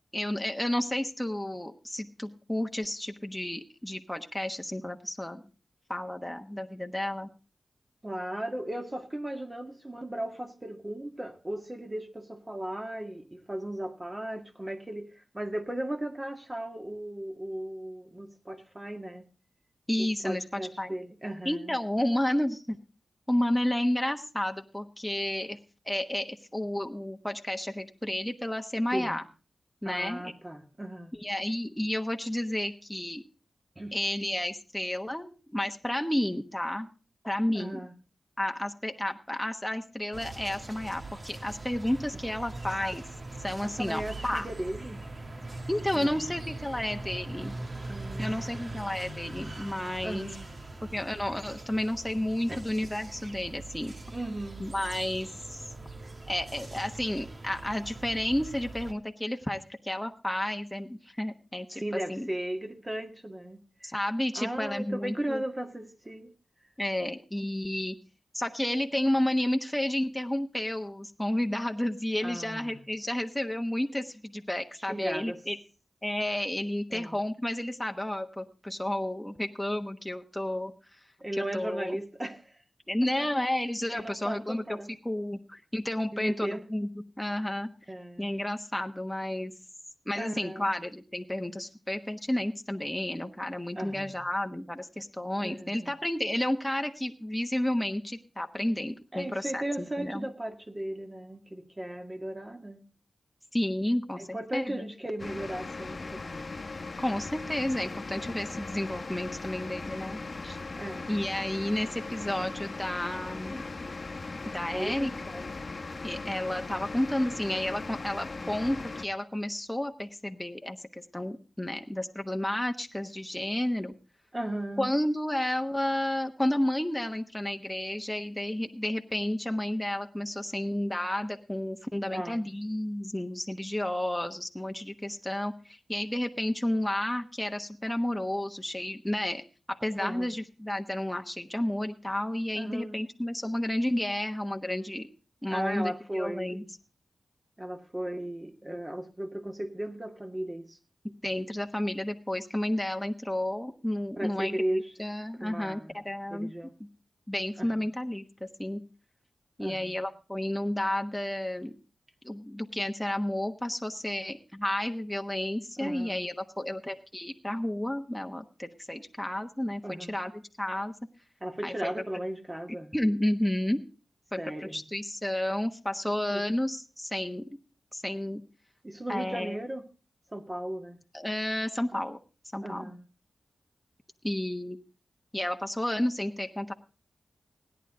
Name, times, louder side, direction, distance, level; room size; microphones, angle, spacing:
voice 1, 0.1-5.4 5.9-7.3 19.9-20.9 21.4-22.8 23.3-25.6 25.9-29.2 29.8-30.3 31.1-33.2 33.9-36.9 37.2-37.8 38.4-43.0 43.4-44.5 45.7-47.6 48.2-50.3 50.9-53.9 54.6-55.6 56.3-62.3 63.8-65.4 66.8-68.0 68.3-75.6 76.0-80.7 81.4-82.0 82.9-84.8 85.0-86.9 87.2-87.7 88.2-89.5 90.1-100.3 103.5-104.9 107.0-110.6 111.1-113.6 114.4-115.5 116.0-123.9 124.8-145.1 145.4-146.6 151.0-156.5 156.8-156.9 157.3-158.8 159.6-161.7 162.2-170.9 171.6-171.7 172.9-173.8 174.3-177.5 177.9-178.4 179.1-179.6 181.1-182.2 182.5-182.8 184.2-184.8 185.3-186.7, left 1 dB, 10° left, 1.2 m, -31 dB
voice 2, 8.0-19.3 20.0-21.8 28.9-29.2 29.9-31.1 33.8-33.9 37.5-37.9 43.6-45.0 45.9-46.4 47.9-48.5 50.0-50.5 52.5-52.6 54.1-54.7 61.7-63.9 64.4-66.3 72.2-72.8 74.9-75.4 76.9-77.2 81.2-82.6 83.0-83.3 83.9-84.9 86.1-86.6 87.9-88.4 90.2-90.7 93.8-94.2 95.4-95.9 99.1-102.8 104.2-106.5 108.1-108.4 110.8-111.2 114.7-115.1 118.4-118.5 124.3-124.9 132.1-132.4 140.0-140.3 142.5-143.0 145.5-146.7 147.6-150.8 154.2-154.9 155.4-156.0 156.3-156.7 157.6-157.7 159.6-160.0 165.8-166.3 169.8-170.2 171.4-172.9 174.4-174.8 176.1-176.4 178.8-179.9 180.3-181.0 182.6-183.1, right 1 dB, 25° right, 2.0 m, -36 dB
sound 1, 40.1-58.9, right 2 dB, 45° right, 1.7 m, -42 dB
sound 2, 105.2-119.1, left 3 dB, 50° left, 1.1 m, -39 dB
17.0 x 10.0 x 3.8 m
cardioid pair, 55°, 0 cm